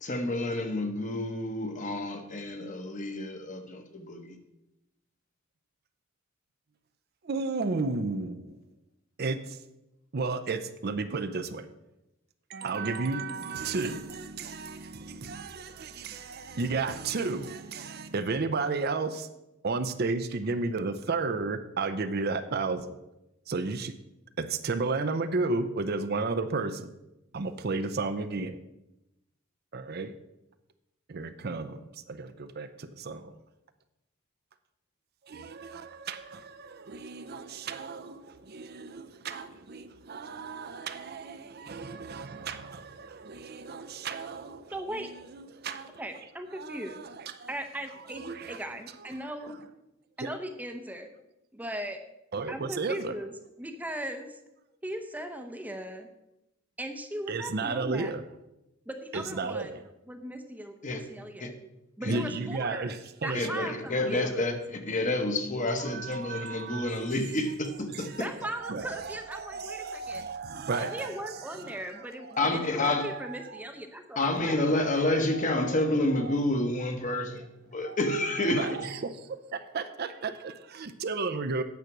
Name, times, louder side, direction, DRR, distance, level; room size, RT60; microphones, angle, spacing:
voice 1, 0.0-4.3 60.8-61.0 61.4-61.5 62.0-62.3 63.3-68.3 72.4-73.1 74.2-77.4 77.7-78.8, left 1 dB, 40° left, 5 dB, 1.1 m, -29 dB
voice 2, 7.2-8.6 9.2-9.6 10.1-11.7 12.5-19.3 19.6-23.0 23.5-23.9 24.4-26.9 27.3-28.6 29.7-30.1 31.1-33.3 35.3-46.0 46.5-47.5 48.1-48.6 50.2-50.3 52.3-53.1 57.3-58.2 59.1-59.8 62.1-63.7 65.7-67.1 67.9-68.2 68.6-72.4 72.9-73.6 75.0-75.7 76.1-76.4 77.8-81.6, right 3 dB, 50° right, 10 dB, 0.6 m, -33 dB
voice 3, 44.7-45.1 46.0-47.0 47.5-49.6 50.2-51.1 51.5-52.0 52.5-53.3 53.6-54.4 54.8-56.1 56.8-58.1 58.9-59.7 60.1-61.5 62.0-63.0 63.2-64.5 68.2-70.2 70.6-75.1, right 1 dB, 10° right, 6 dB, 0.7 m, -38 dB
9.3 x 6.6 x 6.0 m, 0.92 s
head